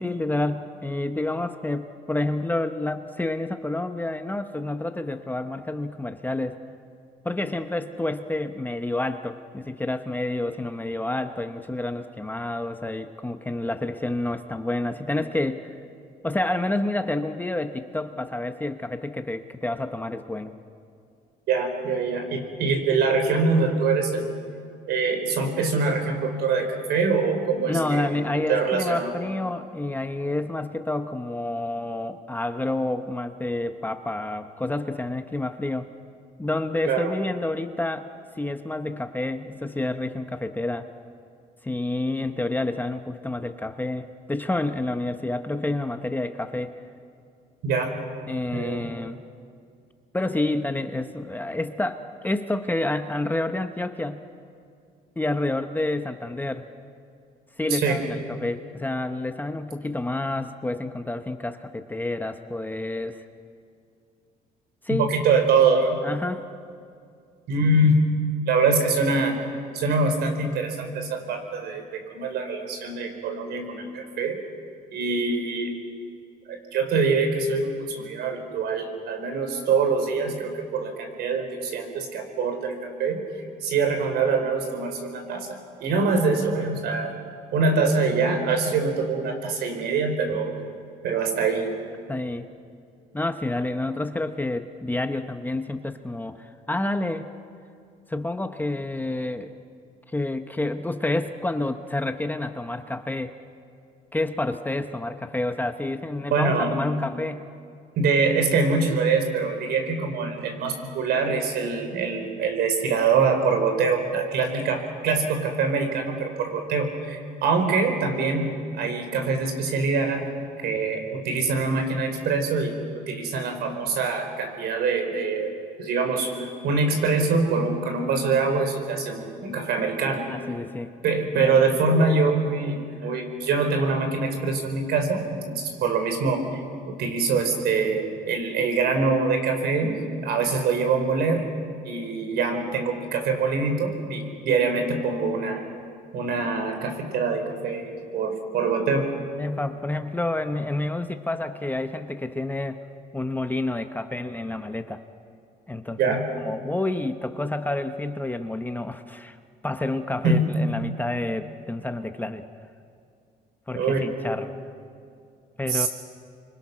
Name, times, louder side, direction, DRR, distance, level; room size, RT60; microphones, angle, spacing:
voice 1, 0.0-6.6 7.2-15.7 16.2-20.6 27.7-35.9 36.4-38.1 38.4-40.9 41.6-46.7 48.3-49.2 50.1-54.2 55.2-56.6 57.6-63.2 64.8-65.1 66.0-66.5 92.1-92.5 93.1-97.3 98.1-99.5 100.1-103.4 104.1-107.5 130.3-130.9 131.3-131.6 149.4-152.8 153.1-155.0 155.7-159.4 159.6-162.4 163.7-164.5 165.6-165.9, left 2 dB, 10° left, 8 dB, 1.0 m, -29 dB
voice 2, 21.5-24.3 24.9-28.1 28.5-29.1 36.8-37.1 47.6-47.9 48.5-48.8 57.7-58.0 65.0-66.0 67.5-68.0 68.5-69.4 69.7-74.4 74.9-75.7 76.5-83.2 83.6-87.1 87.5-90.5 91.0-91.7 106.3-106.7 108.0-120.2 120.6-122.7 123.1-125.5 125.8-130.4 131.0-141.4 141.8-145.6 146.1-149.1 156.0-156.2 160.2-160.5 163.7-164.1 165.7-165.9, right 4 dB, 75° right, 5 dB, 4.7 m, -24 dB
30.0 x 25.0 x 6.3 m, 2.3 s
cardioid pair, 110°, 17 cm